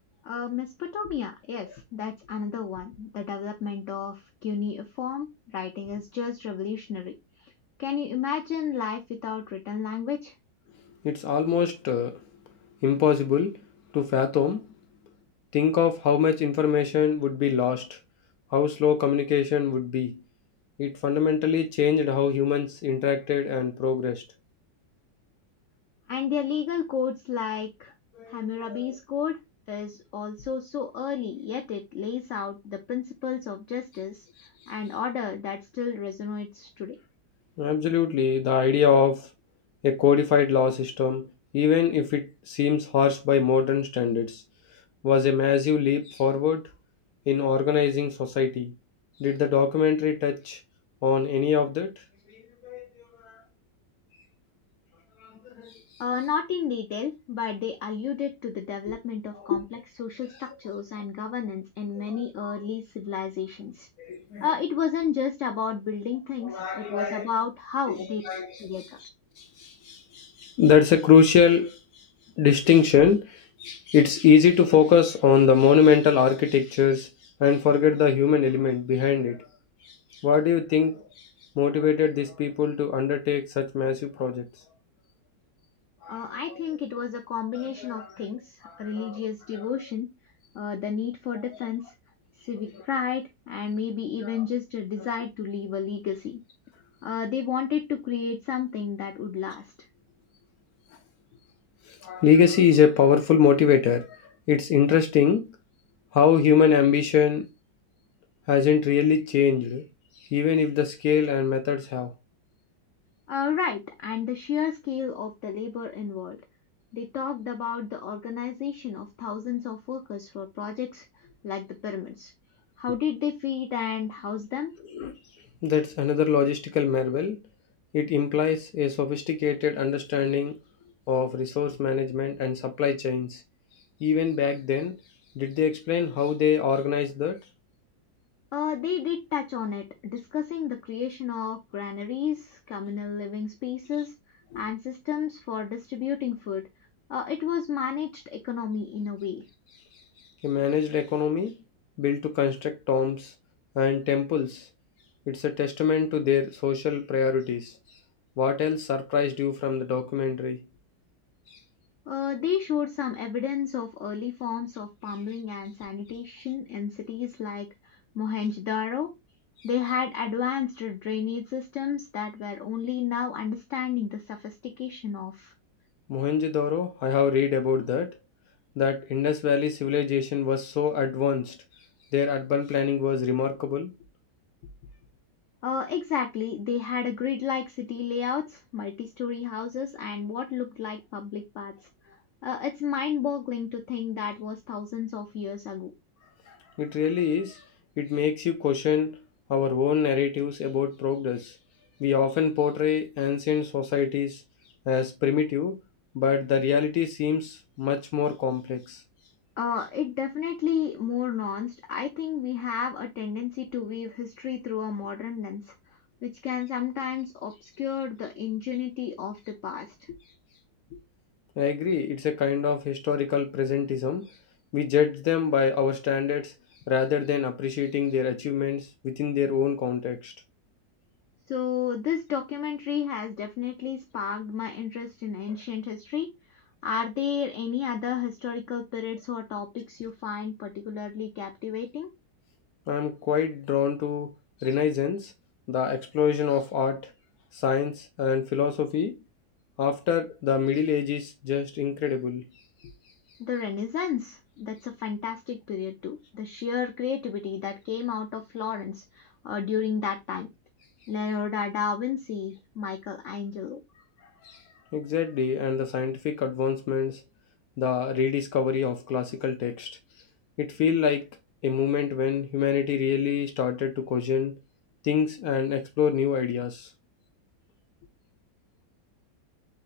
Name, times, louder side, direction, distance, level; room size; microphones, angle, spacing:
voice 1, 0.2-7.1 7.4-7.5 7.8-10.3 26.1-27.9 28.3-29.4 29.7-34.2 34.7-37.0 56.0-63.9 64.4-68.2 68.6-69.0 86.1-90.1 90.5-91.9 92.4-96.4 97.0-99.7 113.3-116.4 116.9-121.1 121.4-122.3 122.8-124.7 138.5-144.1 144.5-146.6 147.1-149.4 162.1-169.1 169.6-175.5 185.6-191.7 192.4-195.9 209.6-215.7 216.2-220.1 231.5-242.1 253.4-260.5 261.1-263.8, left 8 dB, 85° left, 0.6 m, -31 dB
voice 2, 11.0-12.2 12.8-13.6 13.9-14.6 15.5-18.0 18.5-20.2 20.8-24.2 28.2-28.9 37.6-39.3 39.8-44.4 45.0-46.6 47.3-48.7 49.2-50.6 51.0-51.9 52.6-52.9 53.2-53.3 55.2-55.3 55.6-55.7 58.9-59.0 59.4-59.6 62.0-62.1 62.4-62.6 64.0-64.4 66.4-67.3 67.9-68.0 68.3-68.5 68.8-68.9 69.4-72.0 72.4-77.1 77.4-79.5 79.8-81.3 81.6-84.4 86.0-86.2 87.9-88.1 88.7-89.2 94.2-94.4 101.9-104.2 104.5-105.5 106.1-107.5 108.5-109.8 110.3-112.1 124.9-125.1 125.6-127.4 127.9-130.6 131.1-133.4 134.0-134.9 135.4-137.4 150.4-151.5 152.0-153.3 153.8-154.7 155.3-157.7 158.4-160.7 161.5-161.6 176.1-178.2 178.8-181.6 182.1-183.9 196.8-197.6 198.0-199.2 199.5-201.5 202.0-204.4 204.9-205.8 206.1-209.0 220.9-221.0 221.6-224.3 224.7-226.5 226.9-230.3 242.9-244.3 244.6-245.3 245.7-247.1 247.5-249.2 249.8-252.4 264.4-264.6 264.9-267.2 267.8-269.9 270.6-271.3 271.6-274.6 275.0-276.9, left 8 dB, 70° left, 1.0 m, -24 dB
4.3 x 3.9 x 2.4 m
omnidirectional pair, 1.9 m